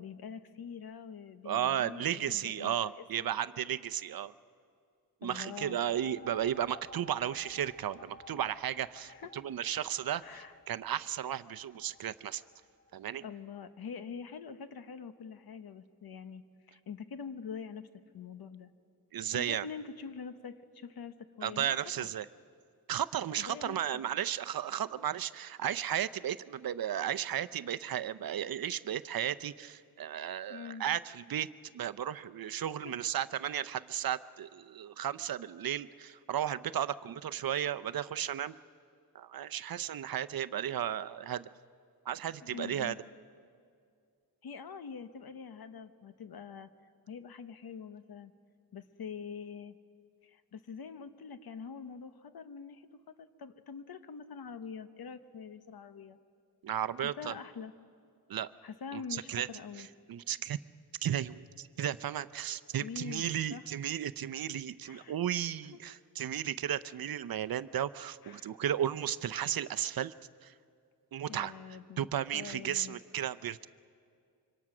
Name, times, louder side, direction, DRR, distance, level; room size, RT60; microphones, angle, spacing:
voice 1, 0.0-3.3 5.2-5.8 9.0-9.3 10.2-10.5 13.2-17.9 18.1-18.7 19.3-22.1 23.4-23.8 30.5-30.8 32.8-32.9 42.4-43.0 44.4-46.7 47.1-48.3 48.7-49.8 50.2-52.9 53.2-56.2 57.0-57.7 58.6-59.9 62.8-63.6 64.8-65.2 68.2-68.6 71.3-73.0, left 6 dB, 70° left, 11 dB, 1.0 m, -45 dB
voice 2, 1.4-4.3 5.2-12.4 12.9-13.2 19.1-19.7 21.4-22.3 22.9-31.5 31.7-38.5 39.1-41.5 42.1-42.9 56.6-57.3 58.3-58.5 58.9-59.5 59.8-60.6 61.0-70.1 70.4-70.5 71.1-71.5 72.0-73.7, right 10 dB, 65° right, 13 dB, 0.6 m, -34 dB
sound 1, 5.6-13.0, left 3 dB, 30° left, 1.4 m, -54 dB
26.0 x 24.0 x 6.1 m, 2.3 s
wide cardioid pair, 105°, 38 cm